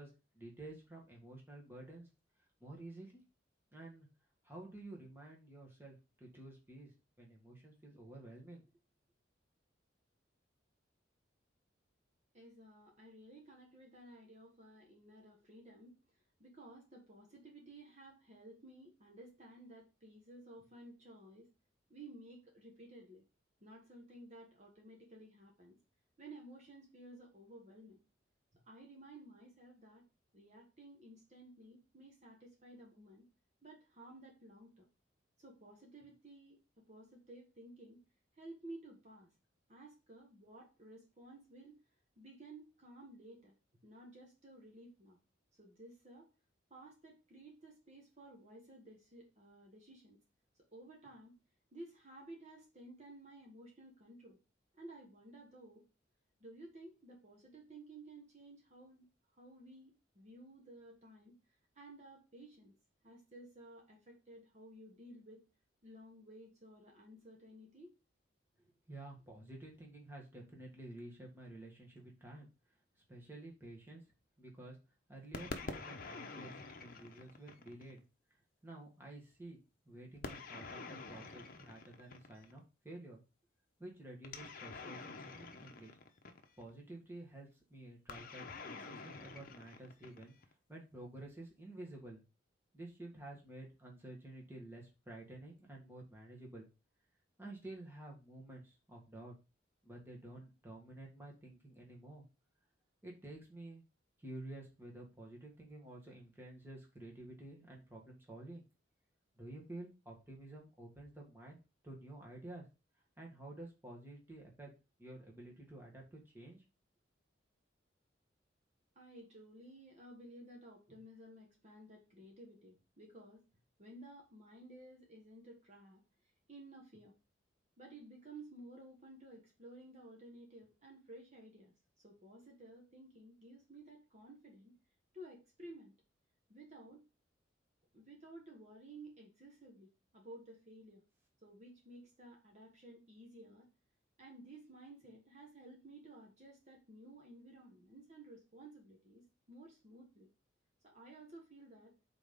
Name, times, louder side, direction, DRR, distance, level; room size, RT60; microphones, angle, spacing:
voice 1, 0.0-2.1 2.6-3.2 3.7-4.1 4.4-8.6 68.9-72.5 73.1-74.1 74.4-74.8 75.1-78.0 78.6-79.6 79.9-83.2 83.8-85.9 86.6-90.3 90.7-92.2 92.7-96.7 97.4-99.3 99.8-102.2 103.0-103.8 104.2-108.6 109.3-112.7 113.2-114.7 115.0-116.6, right 2 dB, 10° right, -1 dB, 1.7 m, -51 dB
voice 2, 12.3-16.0 16.4-21.5 21.9-23.2 23.6-25.8 26.2-28.0 28.5-30.0 30.3-33.3 33.6-34.9 35.4-38.0 38.3-39.3 39.7-41.8 42.2-43.5 43.8-45.2 45.6-46.3 46.7-50.2 50.7-51.3 51.7-54.4 54.8-55.8 56.4-59.1 59.4-62.8 63.0-65.5 65.8-68.0 118.9-123.5 123.8-126.0 126.5-127.1 127.8-134.7 135.1-135.9 136.5-137.0 137.9-141.0 141.4-143.7 144.2-150.3 150.8-151.9, right 1 dB, 35° right, 0 dB, 1.4 m, -55 dB
sound 1, 75.3-78.0 80.2-82.6 84.2-86.7 88.1-90.5, left 3 dB, 45° left, 0.8 m, -47 dB
5.7 x 4.2 x 5.2 m, 0.30 s
head